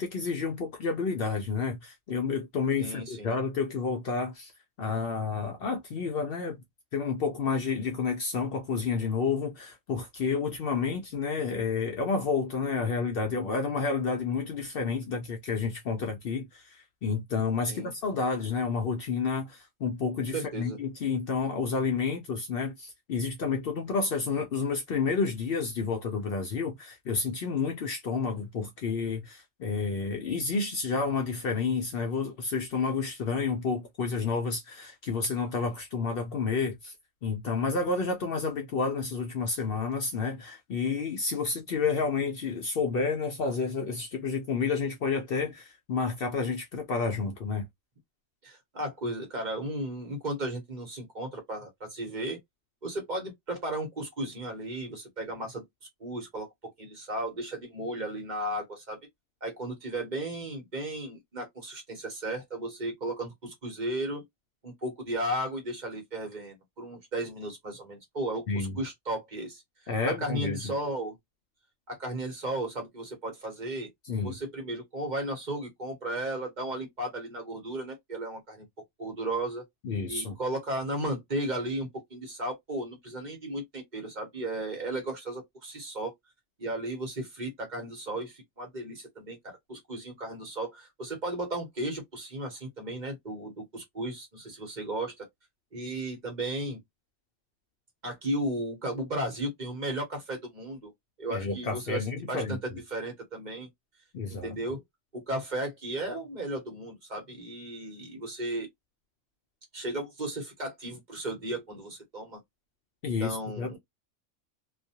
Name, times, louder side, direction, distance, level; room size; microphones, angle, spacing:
voice 1, 0.0-4.5 4.8-6.6 6.9-36.9 37.2-47.7 68.5-68.8 69.9-70.7 74.0-74.4 79.8-80.4 101.3-102.6 104.1-104.6 113.0-113.8, left 5 dB, 60° left, 0.7 m, -30 dB
voice 2, 2.8-3.4 17.7-17.9 20.3-20.8 48.4-52.4 52.8-55.6 56.0-56.5 56.8-59.0 59.4-64.2 64.6-71.2 71.9-73.9 74.2-78.7 79.0-79.6 80.1-86.1 86.6-95.3 95.7-96.8 98.0-100.9 101.2-103.7 104.3-104.8 105.1-108.7 109.7-112.4 113.2-113.8, right 1 dB, 40° right, 0.9 m, -35 dB
2.3 x 2.1 x 2.7 m
omnidirectional pair, 1.3 m